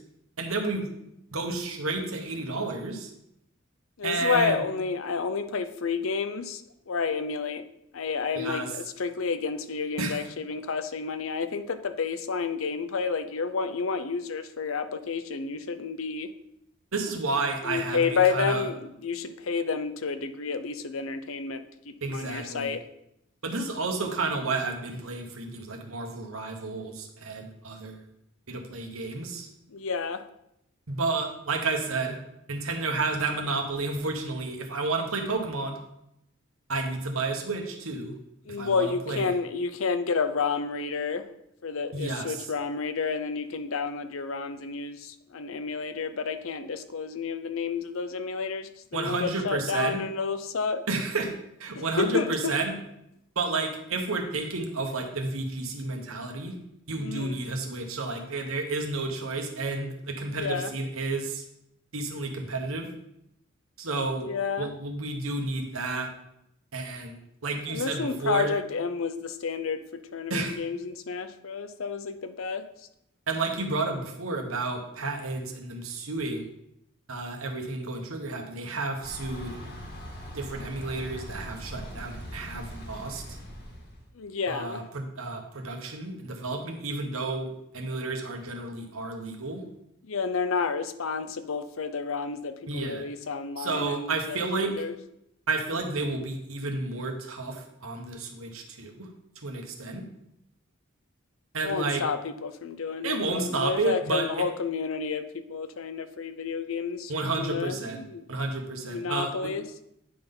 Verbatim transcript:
and then we go straight to eighty dollars. This and... is why I only I only play free games or I emulate. I, I'm yes. like strictly against video games actually being costing money. I think that the baseline gameplay, like you're want you want users for your application. You shouldn't be. This is why I have paid by them. Of... You should pay them to a degree, at least with entertainment, to keep them exactly. on your site. But this is also kind of why I've been playing free games like Marvel Rivals and other free-to-play games. Yeah. But like I said, Nintendo has that monopoly. Unfortunately, if I want to play Pokemon, I need to buy a Switch too. If I well, you play. can you can get a ROM reader for the yes. Switch ROM reader, and then you can download your ROMs and use an emulator. But I can't disclose any of the names of those emulators. One hundred percent. One hundred percent. But like, if we're thinking of like the V G C mentality, you mm. do need a Switch. So like, there there is no choice, and the competitive yeah. scene is decently competitive. So yeah. we, we do need that. And like you said before, Project M was the standard for tournament games in Smash Bros. That was like the best. And like you brought up before about patents and them suing uh, everything going trigger happy, they have sued different emulators that have shut down, have lost yeah uh, pro- uh, production and development, even though emulators are generally are legal. Yeah, and they're not responsible for the ROMs that people yeah. release online. So I feel emulators. like. I feel like they will be even more tough on the Switch too, to an extent. And it won't like, stop people from doing it. It won't stop There's it, like but a whole it, community of people trying to free video games. One hundred percent, one hundred percent. Monopolies. Uh,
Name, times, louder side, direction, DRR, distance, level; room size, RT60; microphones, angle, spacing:
voice 1, 0.4-0.9 1.3-3.1 4.0-4.6 8.3-8.7 10.0-10.2 16.9-18.0 18.3-18.6 22.0-22.7 23.4-28.0 28.5-29.5 30.9-32.2 32.5-35.8 36.7-38.1 38.6-39.3 41.9-42.4 48.9-50.0 50.9-51.3 51.6-52.7 53.3-56.6 56.9-61.4 61.9-62.9 63.8-64.3 64.6-66.1 66.7-68.5 70.3-70.6 73.3-76.5 77.1-79.6 80.3-83.4 84.5-89.6 92.7-93.0 93.6-94.7 95.5-99.1 99.4-100.0 101.5-102.0 103.0-104.4 107.1-108.0 108.3-109.5, right 3 dB, 85° right, 3 dB, 1.3 m, -31 dB
voice 2, 4.0-7.6 7.9-16.3 17.6-22.8 29.7-30.3 38.4-41.3 41.6-50.9 51.7-52.5 57.0-57.4 60.3-60.7 64.2-64.7 67.7-72.7 84.1-84.8 90.0-94.9 101.6-108.3 108.8-109.6, left 5 dB, 75° left, 11 dB, 0.6 m, -30 dB
Thunder / Bicycle, 79.0-84.1, equal, 50° left, 1.7 m, -41 dB
9.3 x 3.9 x 5.5 m, 0.79 s
head